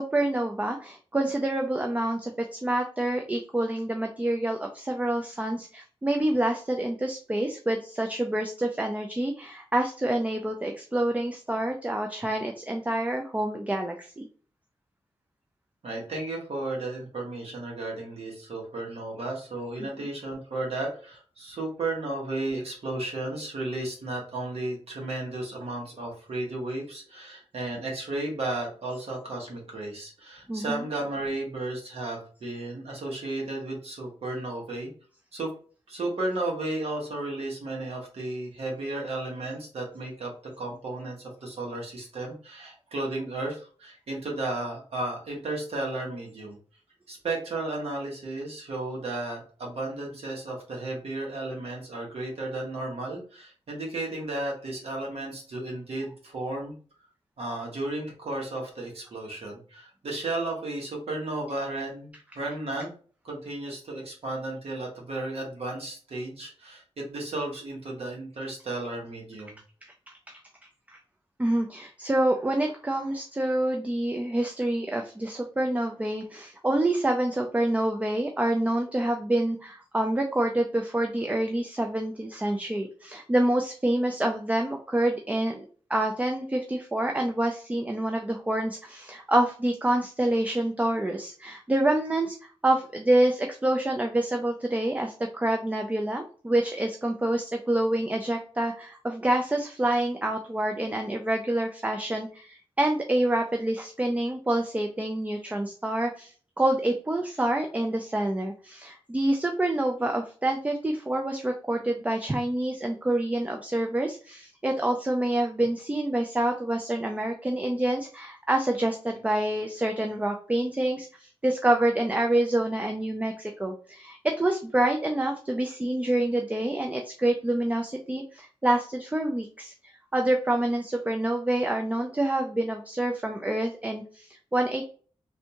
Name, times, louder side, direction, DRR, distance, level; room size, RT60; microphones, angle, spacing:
voice 1, 0.0-14.3 30.5-30.8 69.8-69.9 70.3-70.4 71.4-85.6 85.9-92.4 92.6-134.8, right 1 dB, 15° right, 3 dB, 0.4 m, -27 dB
voice 2, 15.8-34.9 35.3-35.5 35.9-46.6 47.1-56.7 57.4-62.9 63.2-69.5, right 2 dB, 75° right, -1 dB, 1.3 m, -34 dB
3.4 x 2.6 x 2.8 m, 0.42 s
wide cardioid pair, 110°, 11 cm